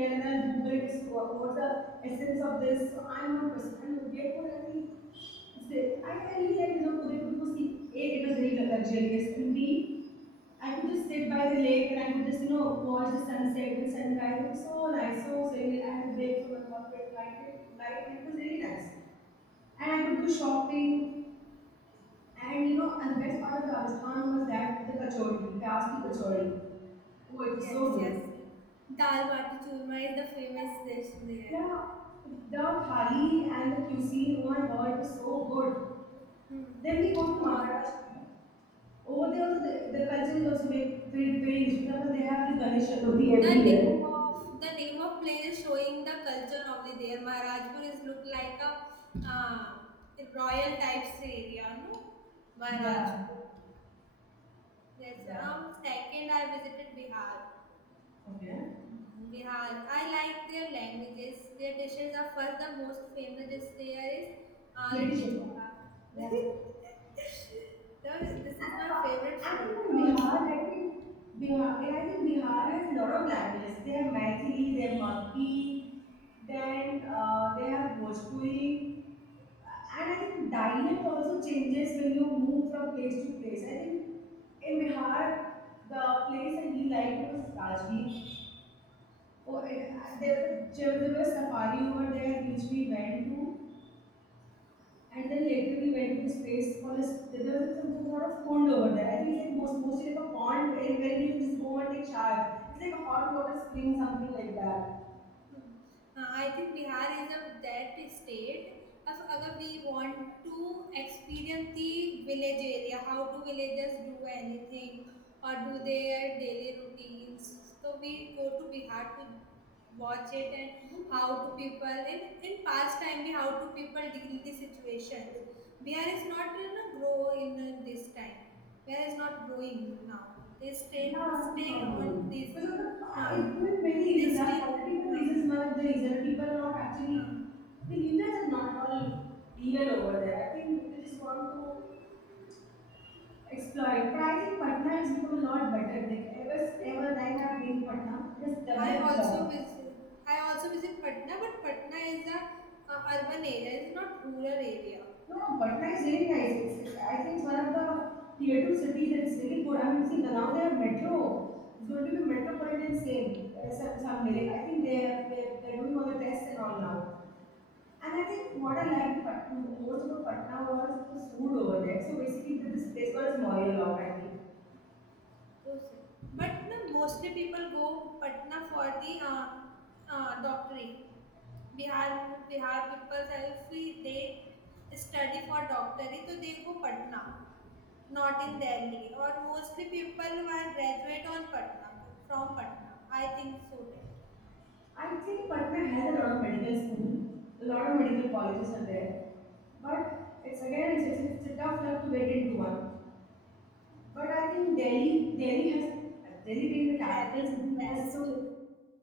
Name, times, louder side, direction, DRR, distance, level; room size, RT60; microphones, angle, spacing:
voice 1, 0.0-1.7 2.0-4.8 5.1-5.3 5.7-9.8 10.6-17.5 17.8-18.8 19.8-21.0 22.4-26.5 27.3-28.1 31.5-31.8 32.2-35.8 36.8-38.2 39.0-43.9 52.7-53.2 55.2-55.5 58.3-58.6 64.9-65.5 66.1-66.3 68.6-69.1 69.4-70.9 71.3-75.7 76.4-78.8 79.6-84.0 84.6-85.3 85.8-88.4 89.5-93.5 95.1-102.4 102.8-104.8 120.9-121.0 125.3-125.4 131.0-132.2 132.5-137.2 137.9-139.1 139.5-141.7 143.5-149.3 155.3-158.0 158.4-161.3 161.8-167.0 168.0-170.9 171.3-174.3 195.0-197.1 197.6-199.1 199.8-200.1 200.4-202.8 204.1-205.9 206.2-208.4, equal, 5° right, -8 dB, 1.1 m, -31 dB
voice 2, 27.5-28.1 28.9-31.6 36.5-36.8 37.1-37.7 43.3-43.7 44.0-48.7 49.1-49.8 50.2-52.0 52.6-53.0 55.0-57.4 58.9-61.3 61.6-64.2 64.8-65.3 65.6-65.7 66.2-66.5 66.8-66.9 67.2-67.7 68.0-70.6 74.7-75.0 75.7-75.8 89.8-90.0 105.5-105.6 106.2-108.6 109.1-115.0 115.4-117.4 117.8-119.3 119.9-120.7 121.1-125.3 125.8-128.3 128.9-130.3 130.6-131.1 131.6-132.5 133.2-133.5 134.1-135.3 137.1-137.4 137.8-137.9 139.0-139.1 141.1-141.3 142.0-142.1 142.4-142.5 143.2-143.3 148.0-148.3 148.8-150.0 150.3-152.4 152.9-155.0 164.8-165.0 168.6-169.0 175.6-175.8 176.3-179.5 180.1-180.9 181.7-184.3 185.1-187.3 188.1-194.0 207.1-207.4 207.7-208.0, right 1 dB, 55° right, 4 dB, 0.4 m, -36 dB
5.3 x 2.3 x 3.0 m, 1.2 s
head